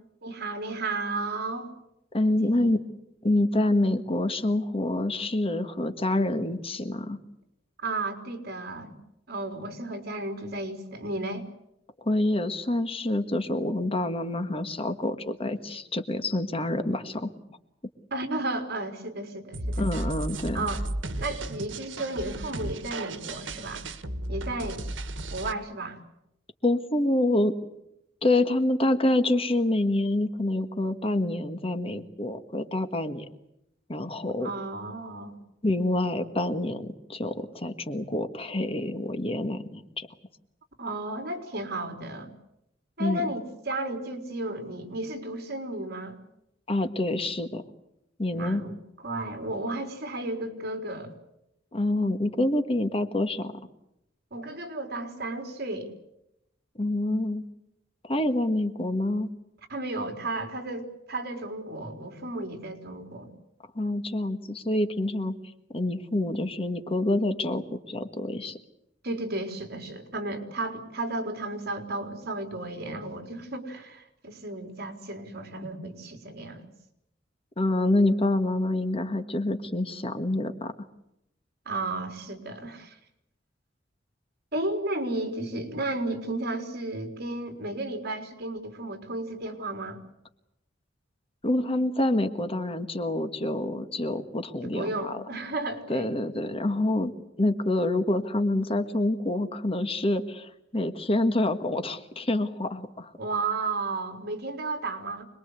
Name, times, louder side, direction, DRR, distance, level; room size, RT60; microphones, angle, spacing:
voice 1, 0.2-1.7 2.4-2.7 7.8-8.9 9.3-11.4 18.1-19.9 20.5-20.8 21.2-23.9 24.3-24.8 25.3-26.0 34.4-35.3 40.8-42.3 43.0-46.2 48.3-51.1 54.3-55.9 59.7-63.3 69.0-76.6 81.7-83.0 84.5-90.0 94.6-96.1 103.2-105.2, right 2 dB, 55° right, 5 dB, 4.2 m, -33 dB
voice 2, 2.1-2.8 3.2-7.2 12.0-17.3 19.8-20.7 26.6-27.5 28.2-33.2 33.9-34.5 35.6-40.1 43.0-43.2 46.7-47.6 48.2-48.6 51.7-53.5 56.8-57.4 58.0-59.3 63.7-65.3 65.7-68.6 77.6-80.7 91.4-95.2 95.9-97.1 97.4-103.1, left 1 dB, 30° left, 9 dB, 1.6 m, -27 dB
sound 1, 19.5-25.5, right 1 dB, 85° right, 1.7 m, -34 dB
26.0 x 21.5 x 8.3 m, 0.81 s
head